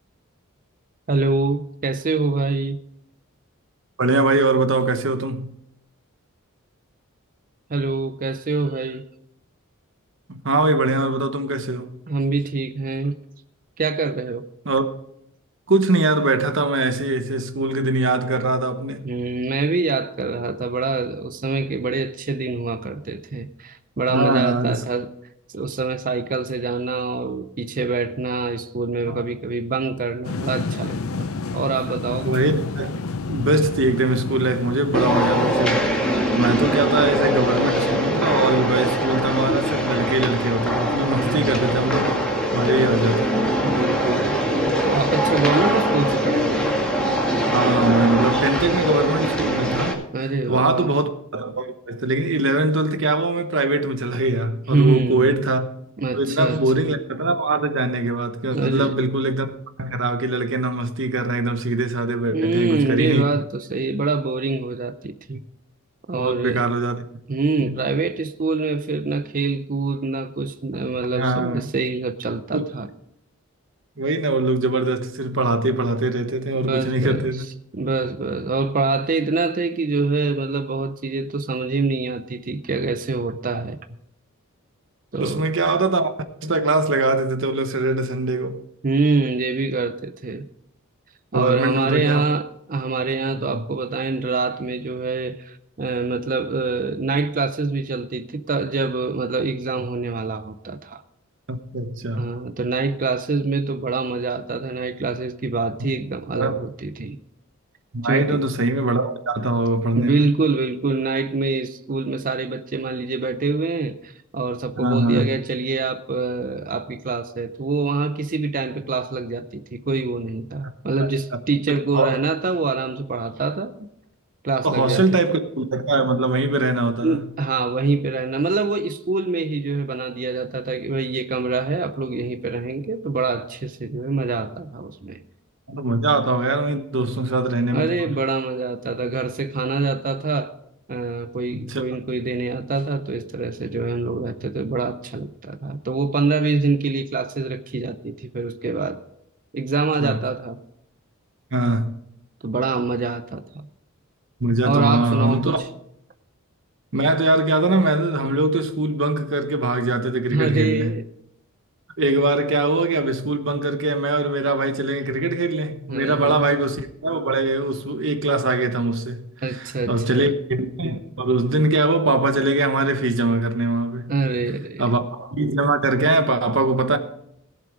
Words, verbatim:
Hello. कैसे हो भाई? बढ़िया भाई। और बताओ कैसे हो तुम। हेलो। कैसे हो भाई? हाँ भाई बढ़िया। और बताओ तुम कैसे हो। हम भी ठीक हैं। क्या कर रहे हो? और कुछ नहीं यार, बैठा था मैं ऐसे ऐसे स्कूल के दिन याद कर रहा था अपने। हम्म, मैं भी याद कर रहा था। बड़ा उस समय के बड़े अच्छे दिन हुआ करते थे। बड़ा हाँ मजा आता हाँ। था। उस समय साइकिल से जाना और पीछे बैठना, स्कूल में कभी कभी बंक करना, बड़ा अच्छा लगता था। और आप बताओ। वही बेस्ट थी एकदम स्कूल लाइफ। मुझे बड़ा मजा आता था। मैं तो क्या था, ऐसे गवर्नमेंट स्कूल था और बॉयज स्कूल था हमारा, सिर्फ लड़के ही लड़के होते थे, तो मस्ती करते थे हम लोग। मजा ही आ जाता था। बिल्कुल। आप अच्छा गवर्नमेंट स्कूल से पढ़े थे? हाँ मैं मतलब टेंथ तक में गवर्नमेंट स्कूल में था। अरे तो वहाँ तो वाह। बहुत बहुत- लेकिन इलेवन ट्वेल्थ क्या हुआ, मैं प्राइवेट में चला गया और वो कोएड था। हम्म। तो इतना अच्छा अच्छा। बोरिंग लगता था ना वहाँ से जाने के बाद, कि अरे। मतलब बिल्कुल एकदम खराब, कि लड़के ना मस्ती कर रहे हैं, एकदम सीधे साधे बैठे हैं, कुछ कर हम्म, ही ये नहीं। बात तो सही है, बड़ा बोरिंग हो जाती थी। और बहुत बेकार हो जाते हैं। हम्म, प्राइवेट स्कूल में फिर ना खेल कूद ना कुछ, न, मतलब सब हाँ ऐसे ही सब चलता था। वही ना, वो लोग जबरदस्ती सिर्फ पढ़ाते ही पढ़ाते रहते थे और कुछ बस नहीं करते थे। बस। बस बस, और पढ़ाते इतना थे कि जो है मतलब बहुत चीजें तो समझ ही नहीं आती थी क्या कैसे होता है। तो उसमें क्या होता था, एक्स्ट्रा क्लास लगा देते थे वो लोग सैटरडे संडे को। हम्म, ये भी करते थे। और गवर्नमेंट में तो हमारे क्या। यहाँ हमारे यहाँ तो आपको बताएं, रात में जो है अ, मतलब नाइट क्लासेस भी चलती थी तब, जब मतलब एग्जाम होने वाला होता था। अच्छा अच्छा। हाँ, तो नाइट क्लासेस में तो बड़ा मजा आता था। नाइट क्लासेस की बात ही एकदम अलग होती थी। नाइट क्योंकि में तो सही में बड़ा मजा आता होगा पढ़ने में। बिल्कुल बिल्कुल, नाइट में स्कूल में सारे बच्चे मान लीजिए बैठे हुए हैं और सबको हाँ बोल दिया गया हाँ। चलिए आप अ, आपकी क्लास है, तो वो वहाँ किसी भी टाइम पे क्लास लग जाती थी, कोई वो नहीं था। मतलब जिस टीचर को रहना था वो आराम से पढ़ाता था, क्लास लग हॉस्टल जाती टाइप का थी। स्कूल लगता है, मतलब वहीं पे रहना होता था। हाँ, वहीं पे रहना, मतलब वो स्कूल में ही जो है बना दिया जाता था कि भाई ये कमरा है, आप लोग यहीं पे रहेंगे, तो बड़ा अच्छे से जो है मजा आता था उसमें। तो मजा आता होगा यार वहीं दोस्तों के साथ रहने में अरे तुम्हारे। बड़ा मजा आता था, घर से खाना जाता था, अ, कोई कोई न अच्छा। कोई देने आता था, तो इस तरह से जो है हम लोग रहते थे, बड़ा अच्छा लगता था। तो वो पंद्रह बीस दिन के लिए क्लासेस रखी जाती थी, फिर उसके बाद एग्जाम आ अच्छा। जाता था, हाँ। तो बड़ा मजा आता था। मजा तो और आप हाँ, सुनाओ हम तो। कुछ। मैं तो यार क्या था ना, मैं तो हम लोग तो स्कूल बंक करके भाग जाते थे क्रिकेट अरे। खेलने। एक बार क्या हुआ कि अब स्कूल बंक करके मैं और मेरा भाई चले गए क्रिकेट खेलने। हाँ मेरा हाँ। बड़ा भाई को सीखता है, वो बड़े उस एक क्लास आगे था मुझसे। अच्छा और अच्छा। चले गए खेलने। और उस दिन क्या हुआ, पापा चले गए हमारे फीस जमा करने वहां पे। अरे अरे। अब आप फीस जमा करके आए, पापा को पता है।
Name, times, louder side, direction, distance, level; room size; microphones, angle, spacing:
voice 1, 1.1-2.8 7.7-9.0 12.1-13.2 13.8-14.4 19.0-25.1 25.5-31.3 31.5-32.3 41.1-41.7 43.6-46.7 50.1-50.9 54.7-55.5 56.0-56.6 58.5-59.1 62.3-65.4 66.1-66.6 67.3-72.9 76.7-77.5 77.7-83.8 85.1-85.5 88.8-90.5 91.3-101.0 102.2-107.2 108.0-108.5 110.0-123.9 124.4-125.2 127.0-135.2 137.0-137.1 137.7-140.5 140.9-149.0 149.5-150.6 152.4-153.7 154.6-155.7 160.3-161.0 165.9-166.4 169.4-170.3 174.1-174.8, right 3 dB, 40° right, 0.5 m, -25 dB
voice 2, 4.0-5.5 10.3-12.0 14.6-14.8 15.7-19.0 24.1-24.8 29.1-29.2 32.2-32.9 33.3-42.1 42.5-43.5 47.5-50.0 50.5-55.7 56.1-59.5 59.8-63.2 66.2-67.0 67.6-67.8 71.1-71.6 72.5-72.6 74.0-77.4 85.2-86.1 86.4-88.6 91.3-92.2 93.5-93.6 101.5-102.3 105.8-105.9 106.3-106.6 107.9-110.3 114.8-115.3 121.0-121.1 121.7-122.2 124.6-127.2 135.7-137.9 141.5-141.8 150.0-150.2 151.5-151.9 154.4-155.6 156.9-160.9 162.0-174.1 174.8-177.0, right 2 dB, 55° right, 1.1 m, -22 dB
Tokyo - Train Interior, 30.2-35.6, left 3 dB, 70° left, 0.6 m, -29 dB
sound 1, 34.9-49.9, equal, 5° left, 1.9 m, -22 dB
17.0 x 7.4 x 4.9 m
head